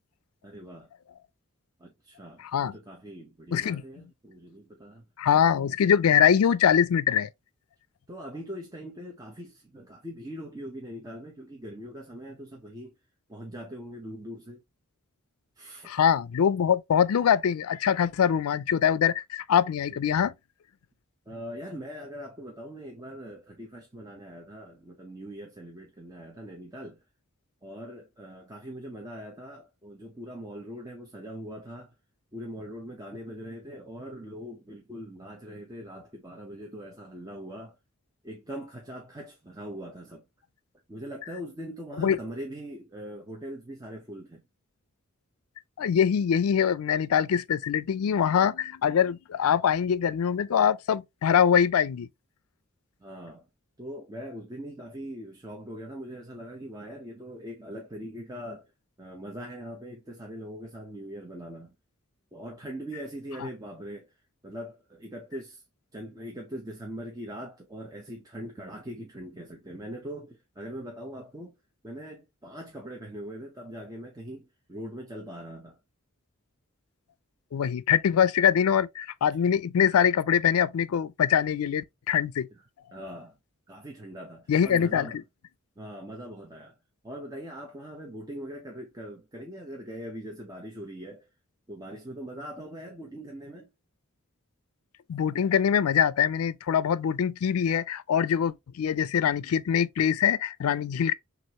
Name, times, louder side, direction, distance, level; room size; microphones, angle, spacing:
voice 1, 0.4-0.9 1.8-5.1 8.1-12.9 13.3-14.6 15.6-15.9 19.9-20.2 21.3-27.0 27.6-31.9 32.3-37.8 38.2-40.3 40.9-44.4 53.0-53.5 53.8-58.7 59.0-61.7 62.3-64.1 64.4-65.6 65.9-71.6 71.8-75.8 82.5-82.6 82.9-83.4 83.7-85.2 85.8-86.8 87.0-91.3 91.7-93.7, equal, 15° right, 0.7 m, -41 dB
voice 2, 3.5-3.8 5.2-7.3 15.9-20.3 42.0-42.2 45.8-52.1 77.5-82.5 84.5-85.1 95.1-101.1, left 8 dB, 80° left, 0.4 m, -23 dB
6.2 x 2.5 x 2.8 m
head